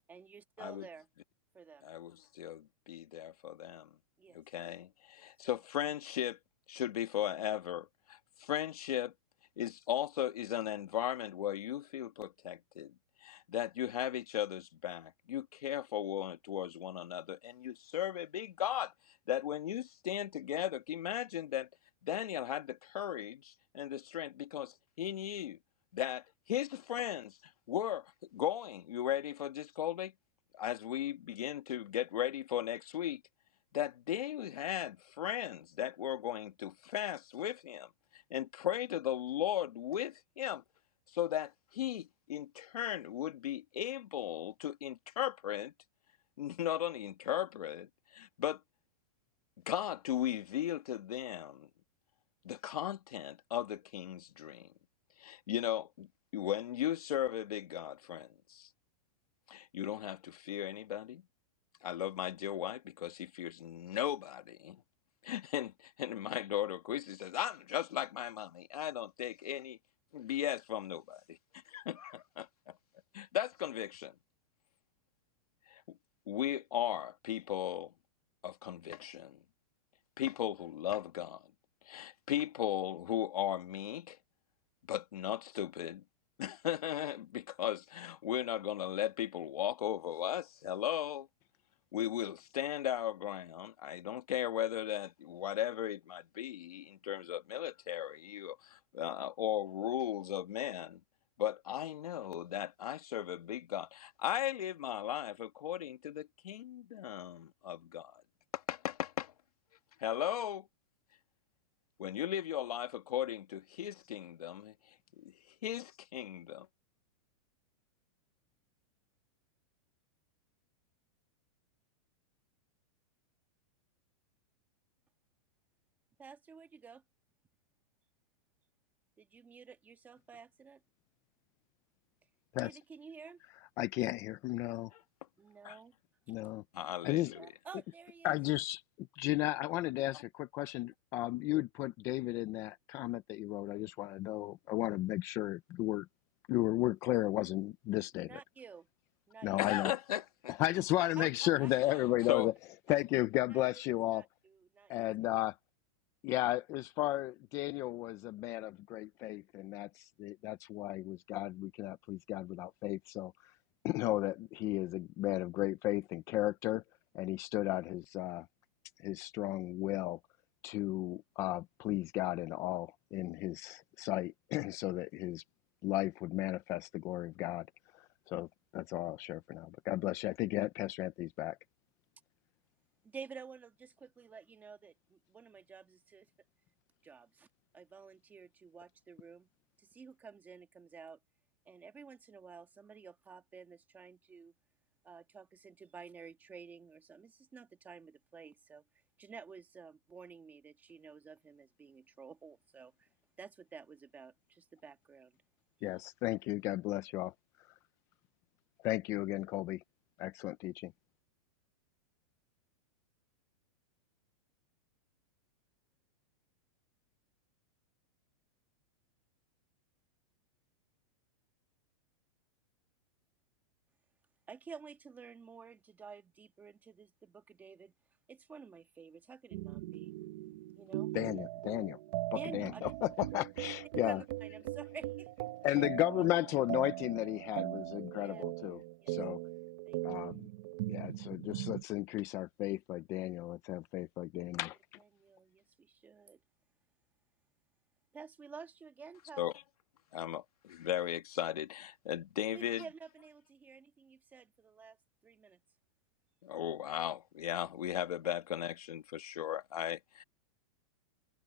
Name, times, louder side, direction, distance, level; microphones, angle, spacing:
voice 1, 0.1-1.1 1.5-1.9 4.2-4.4 5.2-5.6 126.2-127.0 129.2-130.8 132.6-133.4 135.4-135.9 137.4-138.4 148.1-148.9 149.3-149.6 151.0-151.7 153.5-153.6 154.1-155.1 183.0-186.3 187.0-187.5 187.7-189.5 189.8-191.2 191.7-194.5 195.0-198.8 199.2-203.1 203.4-205.3 224.5-227.9 228.3-230.1 230.8-231.1 232.3-232.8 234.0-235.3 235.7-235.8 238.1-238.4 239.0-239.4 239.9-240.3 245.1-246.4 248.1-249.5 252.5-255.0 255.2-255.6, right 5 dB, 10° right, 1.4 m, -51 dB
voice 2, 1.8-3.9 4.3-6.4 6.7-9.1 9.6-13.0 13.2-18.9 19.3-21.7 22.0-25.6 25.9-27.4 27.7-30.1 30.5-33.2 33.7-40.6 41.1-45.7 46.4-48.6 49.7-51.7 52.4-54.7 55.2-58.7 59.5-61.2 61.8-64.8 65.2-69.8 70.1-71.4 71.7-72.8 73.1-74.1 75.7-76.0 76.3-77.9 78.4-79.4 80.2-81.4 81.9-84.2 84.9-86.0 86.4-91.3 91.9-101.0 101.4-108.2 108.5-109.3 110.0-110.7 112.0-114.7 115.2-115.3 115.6-116.7 135.6-135.8 136.7-137.5 149.6-150.5 152.3-152.5 249.4-249.5 250.1-252.8 256.4-260.2, left 11 dB, 80° left, 2.0 m, -37 dB
voice 3, 133.8-134.9 136.3-136.6 137.0-137.3 138.2-146.1 146.5-148.3 149.4-149.9 150.5-152.5 152.9-154.2 154.9-155.6 156.2-163.3 163.8-166.8 167.1-168.5 169.0-170.2 170.6-175.4 175.8-177.7 177.9-178.5 178.7-181.6 205.8-207.3 208.8-209.8 210.2-210.9 231.1-232.0 232.5-234.2 235.6-239.4 240.0-240.5 240.9-245.0, left 17 dB, 15° left, 0.3 m, -34 dB
sound 1, 229.5-241.8, right 17 dB, 40° right, 1.0 m, -40 dB
supercardioid pair, 170°, 19 cm